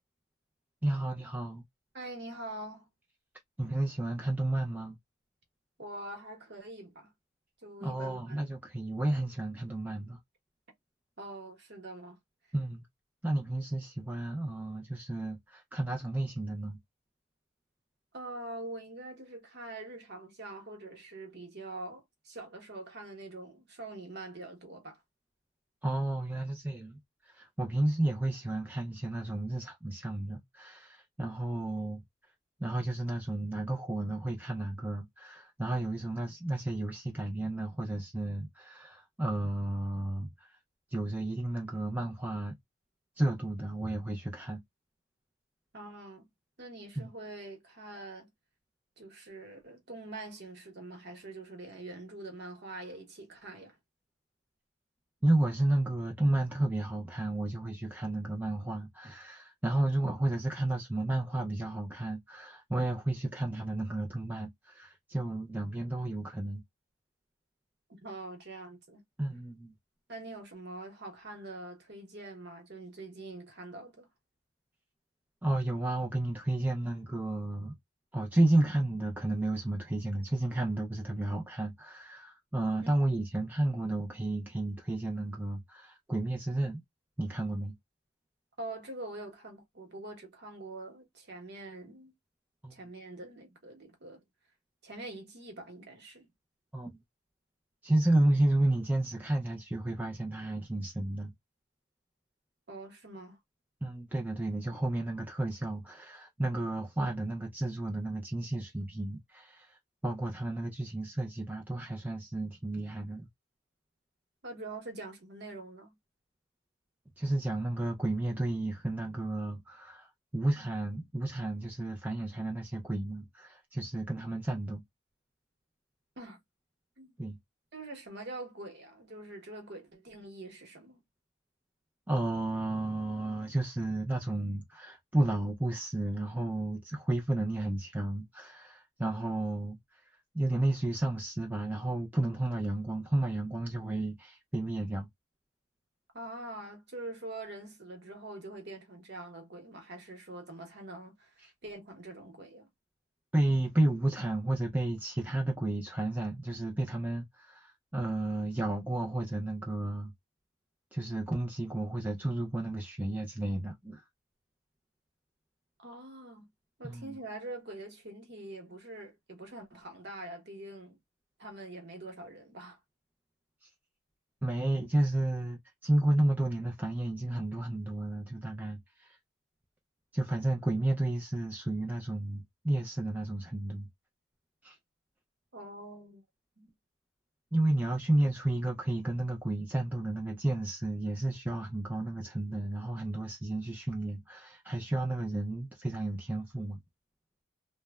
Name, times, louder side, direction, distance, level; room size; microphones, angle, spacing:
voice 1, 0.8-1.6 3.6-5.0 7.8-10.2 12.5-12.8 13.2-16.8 25.8-32.0 32.6-40.5 40.9-42.6 43.2-44.6 47.0-47.1 55.2-66.6 69.2-69.7 75.4-77.8 78.1-86.8 87.2-87.8 92.6-92.8 96.7-96.9 97.8-101.3 103.8-109.8 110.0-113.3 117.2-124.8 127.2-127.4 132.1-139.8 140.3-145.1 151.4-151.5 153.3-160.1 160.9-164.0 166.8-167.2 173.6-173.7 174.4-179.2 180.1-183.9 184.6-184.8 187.5-196.8, right 1 dB, 10° right, 0.4 m, -32 dB
voice 2, 1.9-2.9 5.8-7.1 7.6-8.4 11.2-12.2 18.1-25.0 45.7-46.3 46.6-48.3 49.0-53.8 68.0-69.0 70.1-74.1 82.8-82.9 88.6-92.1 92.7-94.2 94.8-96.3 102.7-103.4 114.4-115.9 126.2-126.4 127.0-127.1 127.7-131.0 146.1-152.7 165.8-166.5 166.8-171.0 171.4-172.8 185.5-186.2 186.6-186.7, right 2 dB, 50° right, 1.0 m, -44 dB
3.1 x 2.0 x 2.2 m
head